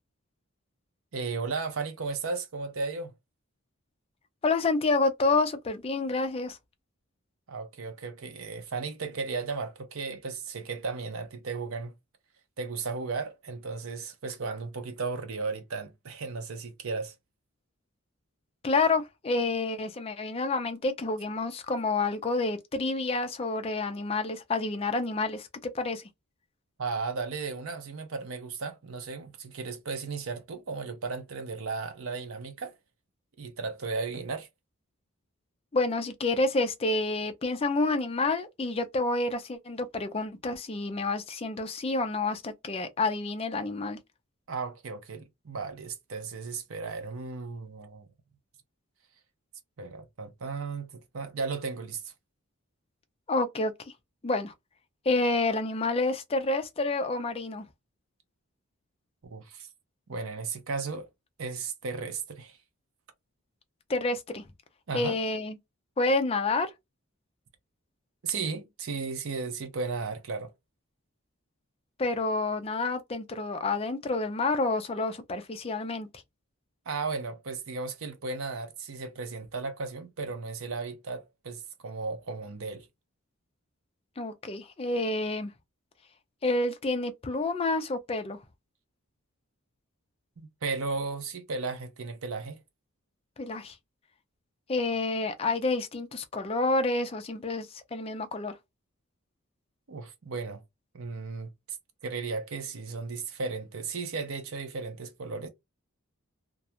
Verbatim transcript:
Eh, hola Fanny, ¿cómo estás? ¿Cómo te ha ido? Hola Santiago, todo súper bien, gracias. Ah, ok, ok, ok. Eh, Fanny, te quería llamar porque pues sé que también a ti te jugan, te gusta jugar, entonces pues jugando un poquito aburrido ahorita, no sé si quieras. Claro, eh, se me viene a la mente que juguemos como algo de trivia sobre animales, adivinar animales, ¿qué te parece? Ah, dale de una, sí me, par- me gusta, no sé, si quieres puedes iniciar tú como yo para entender la, la dinámica y trato de adivinar. Bueno, si quieres, este, piensa en un animal y yo te voy a ir haciendo preguntas y me vas diciendo sí o no hasta que adivine el animal. Ah, ok, ok, vale, entonces espera, a ver, mm, espera, ta, ta, ta, ta, ya lo tengo listo. Ok, ok. Bueno, eh, ¿el animal es terrestre o marino? Uf. Bueno, en este caso es terrestre. Terrestre. Ajá. Eh, ¿puedes nadar? Sí, sí, sí, sí puede nadar, claro. Pero nada dentro, adentro del mar o solo superficialmente. Ah, bueno, pues digamos que él puede nadar si se presenta la ocasión, pero no es el hábitat, pues, como común de él. Ok. eh, ¿él tiene plumas o pelo? Pelo, sí, pelaje, tiene pelaje. Pelaje. Eh, ¿hay de distintos colores o siempre es el mismo color? Uf, bueno, mm, creería que sí son diferentes. Sí, sí, hay de hecho diferentes colores.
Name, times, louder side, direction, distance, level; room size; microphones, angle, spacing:
voice 1, 1.1-3.1 7.5-11.9 12.6-17.1 26.8-32.7 33.4-34.5 44.5-48.1 49.8-52.1 59.2-59.7 60.1-61.1 61.4-62.6 64.9-65.2 68.2-70.5 76.9-82.9 90.4-92.6 99.9-100.6 100.9-101.5 102.0-105.5, right 4 dB, 75° right, 0.6 m, -35 dB
voice 2, 4.4-6.6 18.6-26.0 35.7-44.0 53.3-53.7 54.2-54.5 55.1-57.6 63.9-64.4 64.9-65.6 66.0-66.7 72.0-76.1 84.2-85.5 86.4-88.4 93.4-93.8 94.7-98.6, left 3 dB, 25° left, 0.4 m, -29 dB
2.4 x 2.2 x 2.7 m
head